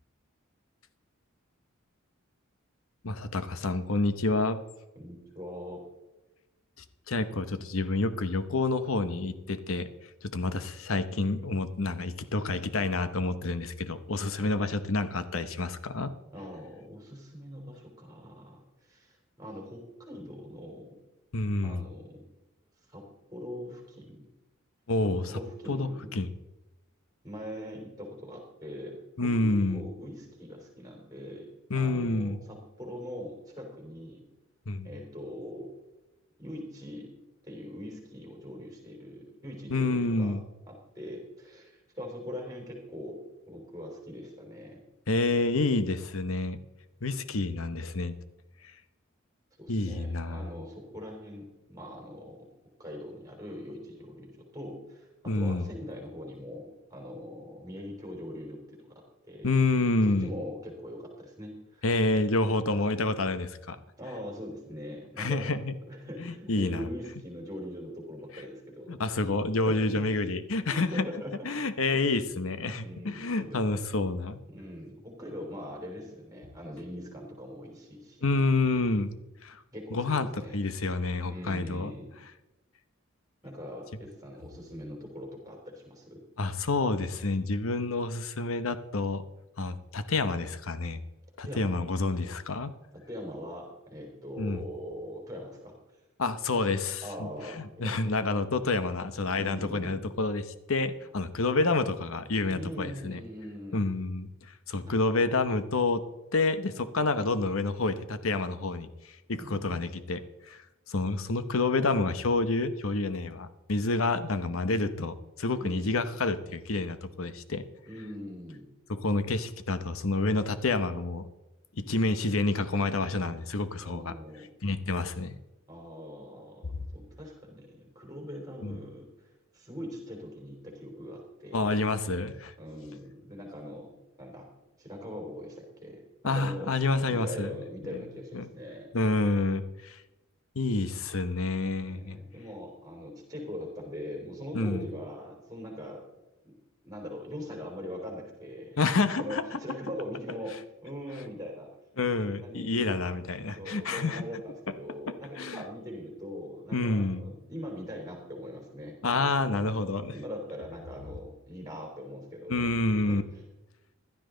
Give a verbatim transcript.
正隆さん、こんにちは。こんにちは。ちっちゃい頃、ちょっと自分よく旅行の方に行ってて、ちょっとまた最近思っ、なんか行き、どっか行きたいなと思ってるんですけど、おすすめの場所って何かあったりしますか？ああ、おすすめの場所か。あの、北海道の、うん。あの、札幌付近、札おー、札幌付幌付近、近。前行ったことがあって、う僕結構ん。ウイスキーが好きなんで、うあの、ん。札幌の近くに、うん。えっと、余市っていうウイスキーを蒸留している余市う蒸留所がん。あって、ちょっとあそこら辺結構僕は好きでしたね。えー、いいですね。ウイスキーなんですね。そうですいいね。あな。の、そこら辺、まあ、あの、北海道にある余市蒸留所と、うあとは仙ん。台の方にも、あの、宮城郷蒸留所っていうのがあっうて、そっちん。も結構良かったですね。えー、両方とも行ったことあるんですか？ ああ、そうですね。なんかいいな。全部ウイスキーの蒸留所のところばっかりですけど。あ、すごい。蒸留所巡り。えー、いいっすね。うん、そうです楽しね。そうな。うん、北海道、まあ、あれですよね。あの、ジンギスカンとかも美味しいうーし、ん。結構好きでご飯とかいいですね。すよね、う北海道。ん。なんか、じ S さんおすすめのところとかあったりします？あ、そうですね。自分のおすすめだと、あ、立山ですかね。立山ご立山。存知ですか？立山は、えっうん。と、富山ですか？あ、そうです。ああ、長野と富山のちょっと間のところにあるところでして、あの、黒部ダムとかが有名うなところですね。うん。ん。そう、黒部ダム通って、で、そっからなんかどんどん上の方へ行って立山の方に行くことができて、その、その黒部ダムが漂流、漂流じゃねえわ。水がなんかまあ出ると、すごく虹がかかるっていう綺麗なところでして、うん。そこの景色とあとはその上の立山がもう一面自然に囲まれた場所なんで、すごくそこがお気に入ってますね。ああ、そう、確かにね、黒部ダうん。ム、すごいちっちゃい時に行った記憶があっあ、あて、ります。うん。で、なんかあの、なんだ、白川郷でしたっけ？あれあ、あります、あります。も見たような気がしますね。うん、いいっすね。でも、あの、ちっちゃい頃だったんで、もうその当時うん。は、そのなんか、なんだろう、良さがあんまり分かんなくて、その、白川郷を見ても、うーん、みたいなうん、感じで、家だな、みたいな。そう、そんな感じだったんですけど、なんか今見てみると、なうんか、ん。今見たいなって思いますね。ああ、なるほど。今だったら、なんかあの、いいなって思うんですけうど、ん。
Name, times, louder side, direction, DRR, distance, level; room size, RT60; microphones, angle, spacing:
voice 1, 3.0-4.6 7.1-9.9 10.2-16.1 21.3-21.9 24.9-25.4 25.7-26.3 29.2-29.8 31.7-32.4 34.7-34.9 39.7-40.4 45.1-46.6 47.0-48.1 49.7-50.5 55.3-55.7 59.4-60.3 61.8-63.8 65.2-65.7 66.2-66.9 68.9-71.1 71.4-74.4 78.2-79.1 79.4-79.6 79.9-81.9 86.4-89.2 89.6-91.0 91.4-92.7 94.4-94.6 96.2-97.3 97.6-103.2 103.7-104.3 104.7-106.0 106.3-110.2 110.5-110.6 110.9-117.6 118.9-121.3 121.7-124.1 124.6-125.4 128.6-128.8 131.5-132.5 136.2-137.5 137.9-138.0 138.3-138.5 138.9-140.0 140.5-142.2 144.5-144.9 148.8-149.4 152.0-154.2 155.4-155.6 156.7-157.2 159.0-160.1 162.5-163.2, left 3 dB, 80° left, 12 dB, 0.9 m, -28 dB
voice 2, 5.0-5.8 16.3-20.9 21.6-22.2 22.9-23.0 23.3-24.2 25.3-26.1 27.2-31.5 31.7-34.2 34.8-35.7 36.4-37.1 37.4-40.3 40.7-43.2 43.5-44.8 49.6-52.4 52.8-59.5 60.0-61.9 64.0-65.5 65.9-69.0 69.6-70.1 70.7-71.5 72.8-73.9 74.5-78.2 79.7-80.6 81.3-82.1 83.4-86.2 91.4-91.7 93.1-95.8 97.0-97.9 99.4-100.0 102.5-103.8 104.8-105.0 109.3-109.8 115.6-116.0 117.9-118.7 123.8-124.5 125.7-131.7 132.6-133.9 134.2-134.5 134.8-136.8 137.1-138.9 141.9-146.0 146.4-146.5 146.8-148.8 149.2-150.6 150.8-151.7 152.2-152.9 153.3-159.6 160.0-162.7 163.1-163.2, left 1 dB, 15° right, 1 dB, 3.6 m, -42 dB
15.5 x 12.0 x 3.9 m, 1.0 s
head